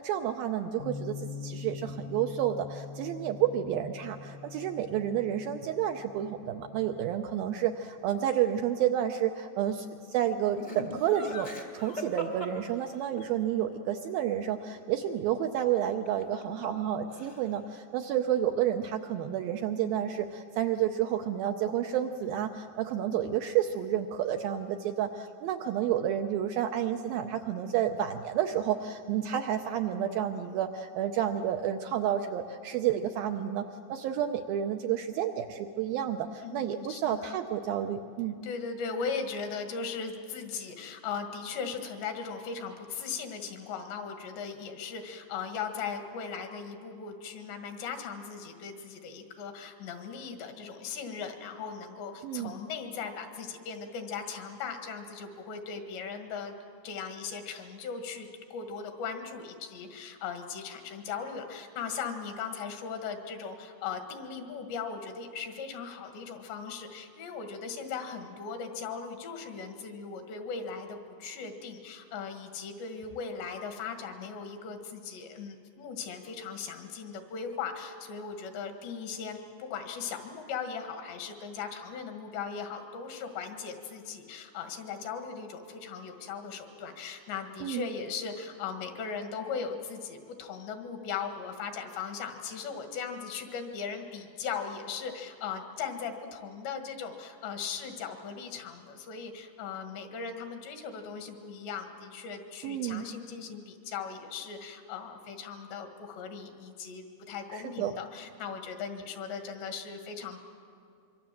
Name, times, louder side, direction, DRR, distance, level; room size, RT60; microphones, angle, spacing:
voice 1, 0.0-38.4 52.2-52.5 87.6-87.8 102.6-103.0 107.5-107.9, right 10 dB, 80° right, 5 dB, 2.2 m, -30 dB
Bass guitar, 0.8-7.0, left 5 dB, 60° left, 1.7 m, -43 dB
Laughter, 10.6-13.3 16.0-16.9 17.1-17.7, equal, 35° left, 0.7 m, -41 dB
voice 2, 21.8-22.6 36.4-37.4 38.4-56.6 56.8-110.4, left 6 dB, 80° left, 6 dB, 4.0 m, -38 dB
25.5 x 24.0 x 7.6 m, 2.3 s
omnidirectional pair, 4.9 m